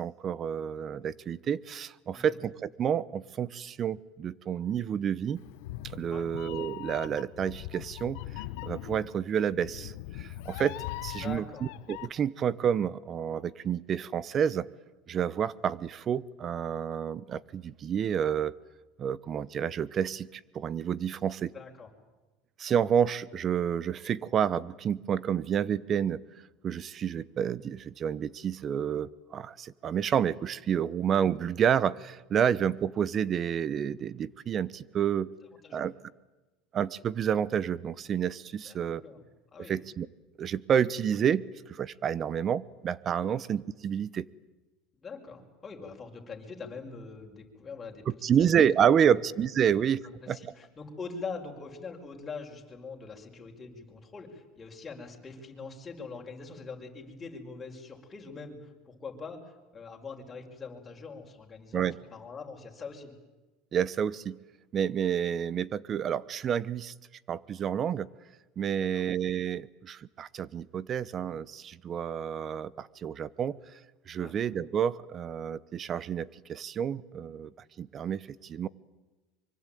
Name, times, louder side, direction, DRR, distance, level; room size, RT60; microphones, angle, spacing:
voice 1, 0.0-5.4 5.8-8.2 8.6-14.7 15.1-18.5 19.0-20.3 20.5-21.5 22.6-26.2 26.6-35.3 35.7-35.9 36.7-39.0 39.7-40.1 40.4-44.3 48.2-50.0 50.3-50.4 61.7-62.0 63.7-64.4 64.7-66.9 67.3-68.1 68.6-73.6 74.1-77.5 77.8-78.7, right 8 dB, 35° right, 22 dB, 1.0 m, -29 dB
Meow, 5.4-12.1, left 15 dB, 75° left, 1.2 m, -41 dB
voice 2, 11.2-11.7 21.5-21.9 34.9-35.0 35.6-35.8 38.6-39.2 39.5-39.8 43.2-43.4 45.0-48.5 48.9-49.2 49.6-63.1 68.7-69.1 74.2-74.3, left 4 dB, 20° left, 1 dB, 5.6 m, -43 dB
24.5 x 24.0 x 9.2 m, 1.1 s
supercardioid pair, 125°, 0 cm